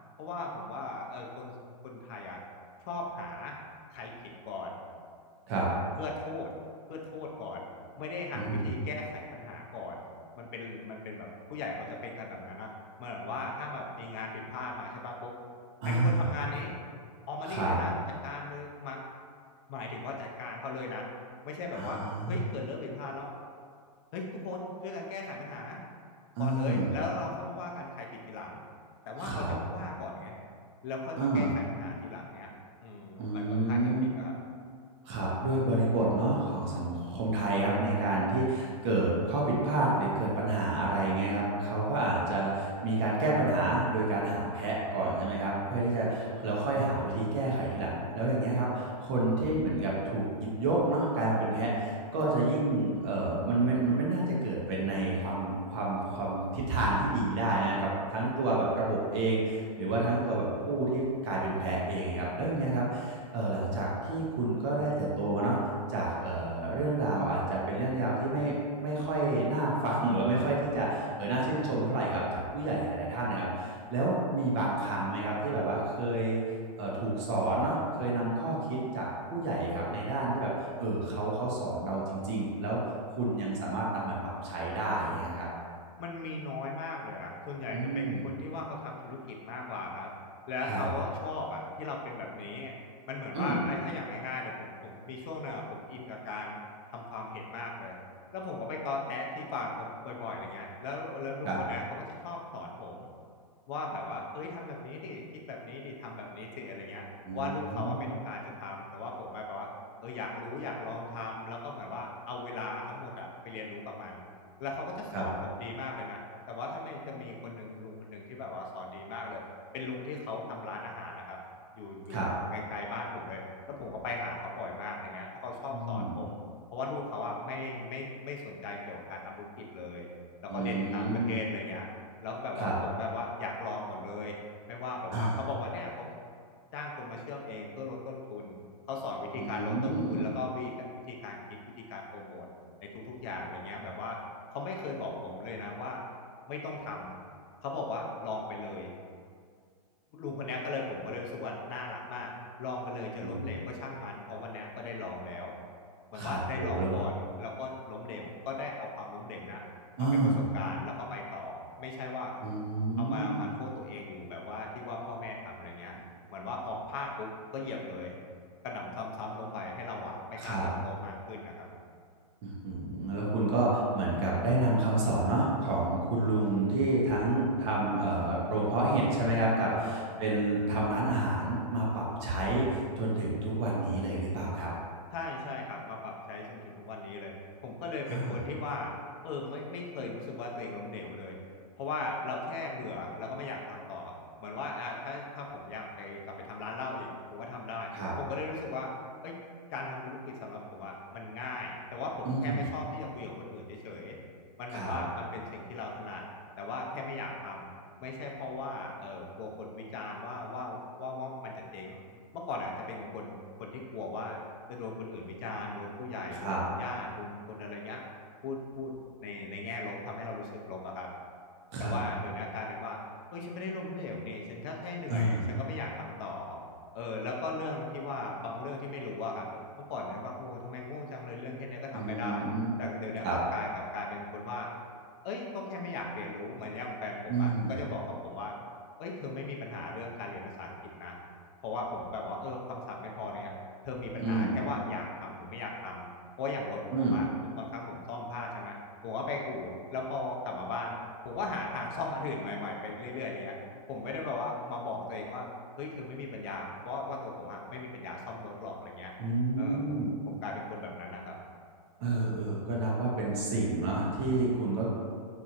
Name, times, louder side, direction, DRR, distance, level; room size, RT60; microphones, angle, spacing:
voice 1, 0.2-1.6 1.8-2.4 2.8-3.6 3.9-4.8 6.0-6.5 6.9-7.7 8.0-10.1 10.4-12.7 13.0-15.3 15.8-16.7 17.3-18.0 18.2-19.0 19.7-21.1 21.4-23.3 24.1-25.8 26.4-28.6 29.1-30.4 30.8-32.5 32.8-33.8 34.2-34.3 86.0-90.1 90.5-92.7 93.1-96.6 96.9-98.0 98.3-103.1 103.7-107.1 107.3-109.7 110.0-114.2 114.6-116.2 116.5-119.4 119.7-121.4 121.7-122.2 122.5-123.4 123.7-126.4 126.7-130.1 130.4-131.9 132.2-134.4 134.7-136.1 136.7-138.5 138.9-140.7 141.1-142.5 142.8-144.2 144.5-146.0 146.5-147.2 147.6-148.9 150.1-152.3 152.6-155.5 156.1-159.6 160.0-162.4 163.0-166.0 166.3-168.2 168.6-171.7 179.8-180.1 185.1-187.3 187.6-188.9 189.2-191.4 191.8-194.1 194.4-197.9 198.2-198.9 199.2-199.4 199.7-204.2 204.6-206.2 206.6-207.7 208.0-212.0 212.3-214.4 214.7-218.0 218.4-218.9 219.2-221.1 221.8-223.0 223.3-226.6 226.9-229.5 229.8-232.5 232.8-233.3 233.5-234.7 235.2-238.6 239.0-241.2 241.6-243.5 243.8-246.1 246.4-247.3 247.6-248.8 249.0-251.0 251.2-253.6 253.9-255.5 255.8-259.1 259.6-261.3, left 3 dB, 40° left, 0 dB, 0.5 m, -38 dB
voice 2, 8.3-8.7 15.8-16.3 17.5-17.8 21.7-22.4 26.4-26.9 29.2-29.5 31.2-31.5 33.2-34.1 35.0-65.6 65.9-68.5 68.8-76.4 76.8-80.5 80.8-82.8 83.1-85.5 87.7-88.3 90.6-90.9 93.3-93.6 101.4-101.6 107.3-108.1 115.1-115.2 122.1-122.3 125.7-126.2 130.5-131.4 132.6-132.7 135.1-135.4 139.4-140.3 153.2-153.6 156.1-157.0 160.0-160.4 162.4-163.4 170.4-170.7 172.4-184.7 188.1-188.4 197.9-198.1 202.2-202.7 204.7-205.0 216.4-216.6 221.7-222.0 225.1-225.5 231.9-232.7 233.2-233.4 237.3-237.7 244.2-244.6 246.9-247.2 259.2-260.1 262.0-264.9, right 2 dB, 45° right, -4 dB, 0.7 m, -29 dB
2.9 x 2.5 x 2.4 m, 2.1 s
hypercardioid pair, 125°, 20 cm